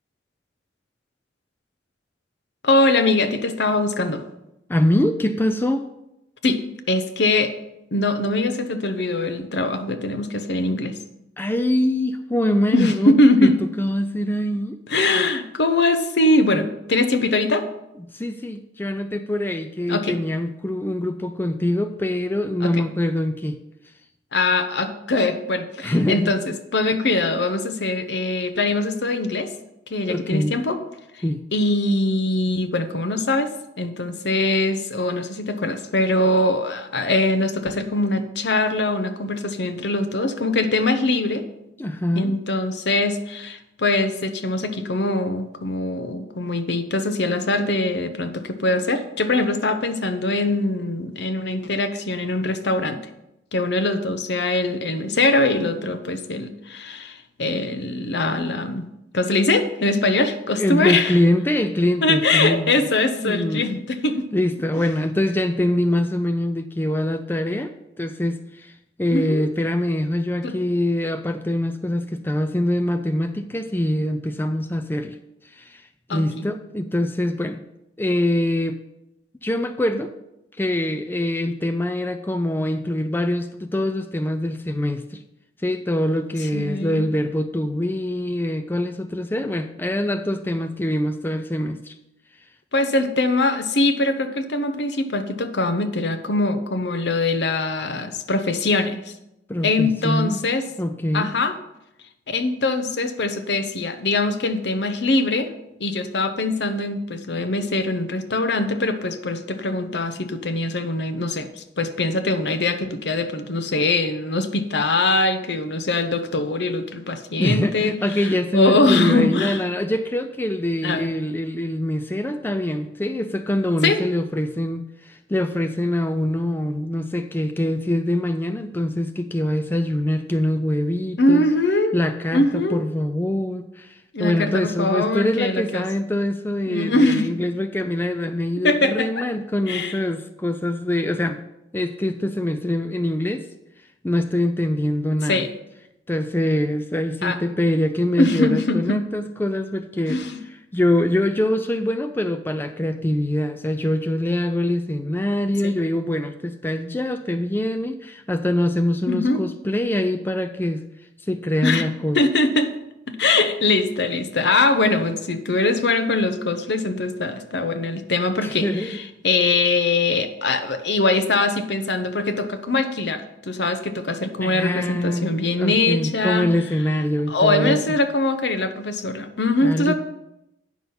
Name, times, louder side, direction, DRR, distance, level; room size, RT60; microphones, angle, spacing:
voice 1, 2.6-4.2 6.4-6.6 6.9-7.5 7.9-10.9 12.7-13.5 14.9-17.7 19.9-20.2 22.6-22.8 24.3-26.4 26.7-29.5 29.9-30.8 31.5-41.5 42.1-53.0 53.5-58.9 59.1-61.2 62.0-64.3 69.1-69.5 70.4-70.6 76.1-76.5 86.5-87.1 92.7-99.1 99.6-100.7 101.1-101.6 102.3-105.5 105.8-118.0 118.5-119.6 120.8-121.1 123.8-124.0 131.2-132.0 132.3-132.8 134.1-135.9 136.7-137.3 138.6-139.3 139.7-140.0 145.3-145.5 147.2-147.4 148.2-149.0 150.1-150.4 155.6-155.7 159.1-159.4 161.6-161.8 162.1-162.7 163.1-176.5 177.3-179.9, left 2 dB, 70° left, 9 dB, 0.8 m, -22 dB
voice 2, 4.7-5.9 11.4-14.8 18.1-23.6 25.8-26.3 30.1-30.5 31.2-31.4 41.8-42.3 60.5-62.9 63.2-63.7 64.3-67.7 68.0-68.7 69.0-75.2 75.6-75.8 76.1-77.6 78.0-78.8 79.4-80.1 80.6-85.2 85.6-92.0 99.5-100.4 100.8-101.3 117.4-131.5 131.9-141.4 141.7-143.5 144.0-145.5 146.1-150.2 150.7-160.8 161.2-162.2 168.4-169.0 174.4-177.8 179.6-179.9, left 1 dB, 10° left, 8 dB, 0.4 m, -24 dB
9.4 x 6.0 x 5.5 m, 0.88 s
head